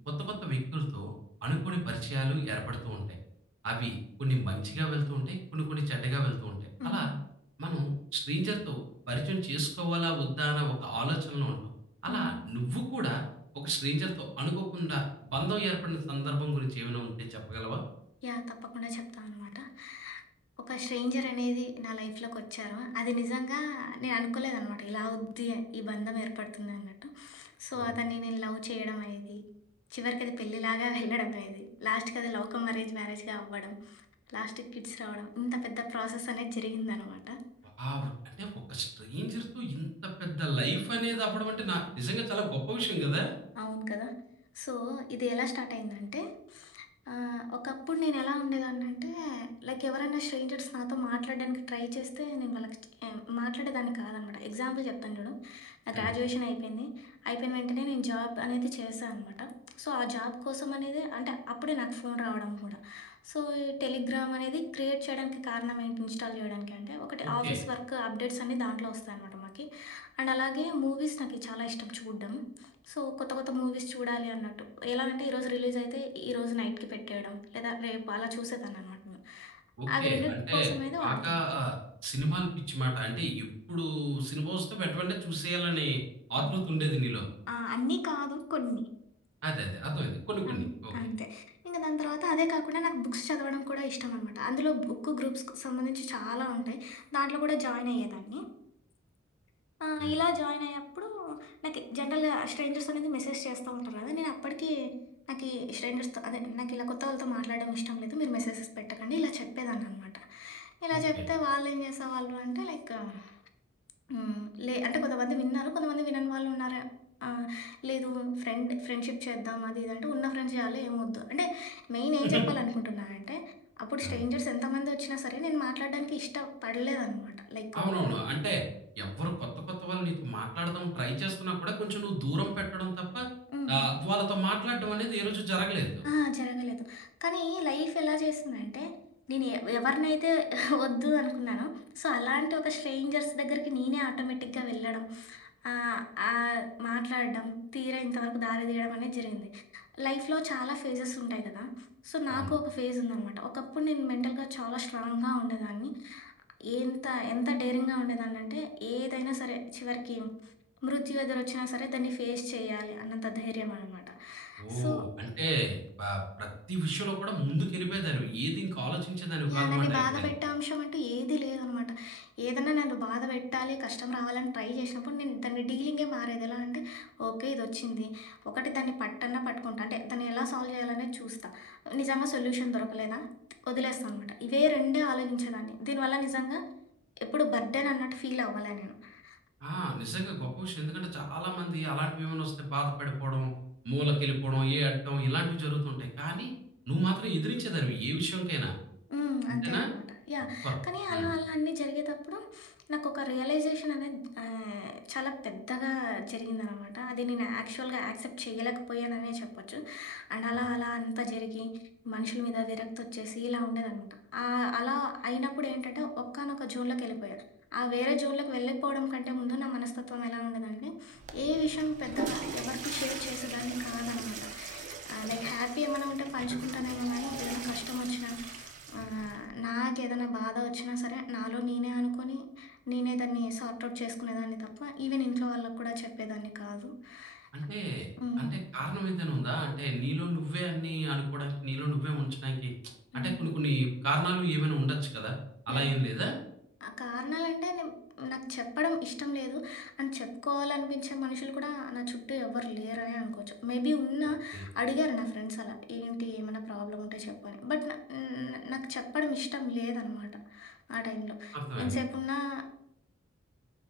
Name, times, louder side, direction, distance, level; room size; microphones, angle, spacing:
voice 1, 0.1-1.1 1.4-3.0 3.6-6.6 6.8-7.1 7.6-8.8 9.1-11.6 12.0-13.2 13.5-17.8 27.7-27.9 37.8-43.3 55.9-56.1 67.2-67.6 79.8-80.7 81.0-81.8 82.0-86.0 86.3-87.3 89.4-90.9 100.0-100.2 110.9-111.2 122.2-122.5 124.0-124.2 127.7-128.6 129.0-133.3 133.7-135.9 152.3-152.5 164.6-170.3 189.6-193.5 193.8-196.5 196.9-198.7 199.6-199.9 200.6-200.8 201.1-201.3 237.5-238.1 238.4-242.7 243.1-245.4 245.7-246.4 254.5-254.6 261.5-261.9, right 1 dB, 85° right, 0.9 m, -32 dB
voice 2, 18.2-20.2 20.7-29.4 29.9-34.0 34.3-37.4 43.6-44.1 44.6-52.7 53.0-59.5 59.8-74.5 74.8-79.6 79.9-81.3 86.4-86.5 87.5-88.8 90.5-90.7 90.9-98.4 99.8-104.9 105.3-113.4 114.1-116.9 117.2-123.4 123.8-128.1 133.5-133.8 136.0-138.9 139.3-141.7 142.0-156.3 156.6-160.3 160.8-165.0 169.5-183.3 183.7-186.6 187.2-189.4 189.9-190.0 199.1-211.7 212.0-217.4 217.7-237.5 238.2-238.4 243.1-243.4 245.7-245.9 246.8-262.8, left 3 dB, 65° left, 0.4 m, -34 dB
Water / Toilet flush, 221.1-229.5, right 6 dB, 40° right, 0.3 m, -41 dB
3.9 x 3.6 x 2.7 m
head